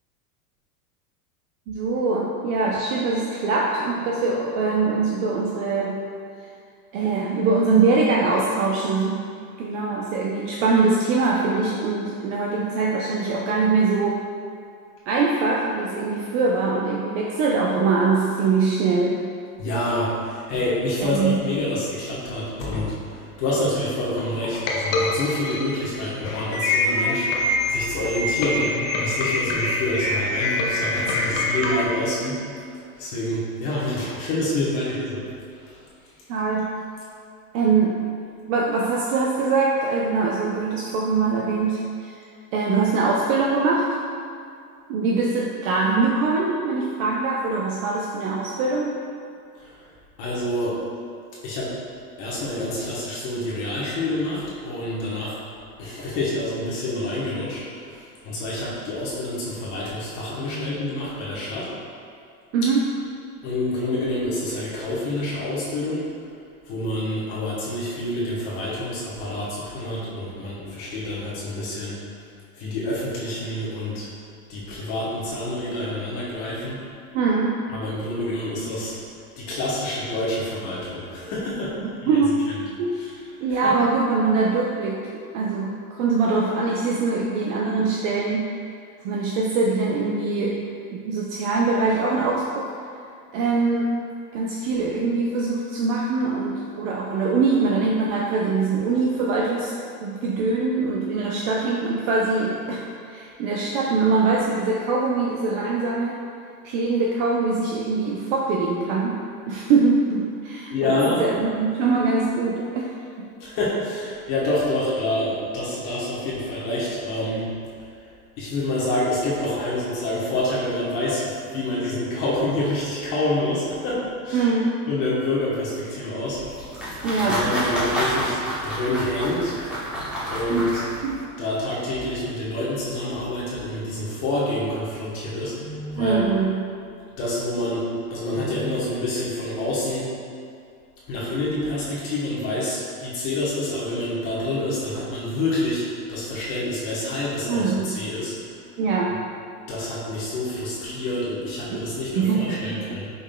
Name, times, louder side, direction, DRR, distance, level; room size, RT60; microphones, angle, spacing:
voice 1, 1.7-6.0 6.9-9.2 9.6-14.2 15.1-19.2 21.0-21.5 36.3-36.7 37.5-38.0 38.5-42.1 42.5-43.9 44.9-49.0 62.5-62.9 77.1-77.6 81.8-82.4 82.8-83.0 83.4-85.0 85.3-88.5 89.0-90.6 90.9-92.7 93.3-99.7 100.0-106.2 106.6-113.3 124.3-124.8 127.0-127.5 130.5-130.7 131.0-131.2 136.0-136.6 147.5-148.0 148.8-149.2 151.7-151.8 152.2-153.0, right 4 dB, 55° right, -2 dB, 0.6 m, -23 dB
voice 2, 19.6-27.3 27.7-35.2 35.6-35.8 49.6-49.8 50.2-50.8 51.4-51.7 52.2-55.4 55.8-57.9 58.2-61.7 63.4-66.1 66.7-71.9 72.6-74.1 74.5-76.8 77.7-79.0 79.4-81.7 82.0-82.2 83.0-83.1 83.5-83.7 110.7-111.2 113.4-117.5 118.4-121.2 121.5-124.5 124.9-126.4 126.9-128.4 128.6-129.9 130.3-130.8 131.4-136.2 137.2-140.1 141.1-145.8 146.1-148.3 149.7-153.1, left 1 dB, 50° left, -7 dB, 1.2 m, -27 dB
sound 1, 23.5-31.9, left 2 dB, 35° left, 0.5 m, -25 dB
sound 2, 126.3-131.2, equal, ahead, 0.9 m, -29 dB
5.3 x 3.6 x 2.2 m, 2.4 s
hypercardioid pair, 110°, 45 cm